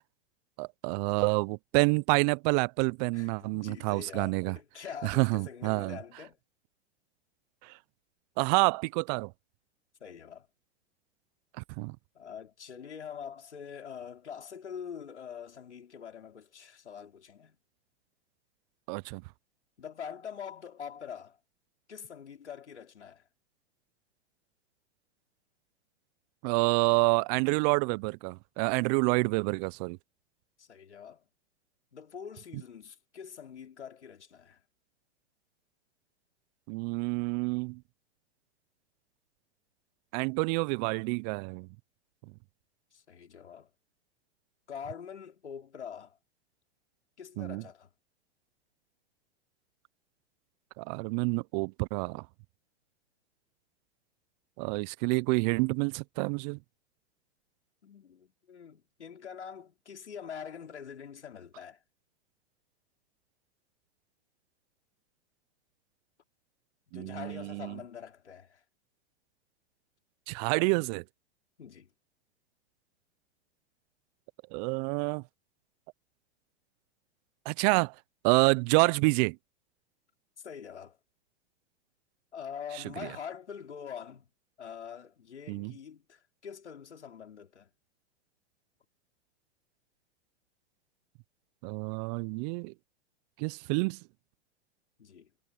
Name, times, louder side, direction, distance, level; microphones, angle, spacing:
voice 1, 0.6-4.6 5.0-6.0 7.6-7.8 8.4-9.3 11.8-12.0 18.9-19.2 26.4-30.0 36.7-37.8 40.1-41.7 47.4-47.6 50.8-52.2 54.6-56.6 66.9-67.8 70.3-71.0 74.5-75.2 77.5-77.9 78.2-79.4 85.5-85.7 91.6-92.7 93.4-94.0, right 31 dB, 40° right, 0.6 m, -28 dB
voice 2, 3.1-6.4 10.0-10.5 12.1-17.6 19.8-21.4 21.9-23.2 30.6-31.3 31.9-34.6 42.9-43.7 44.7-46.2 47.2-47.9 57.8-61.8 66.9-68.6 71.6-71.9 80.4-81.0 82.3-84.3 84.6-87.7 95.0-95.3, left 7 dB, 85° left, 4.7 m, -44 dB
hypercardioid pair, 110°, 33 cm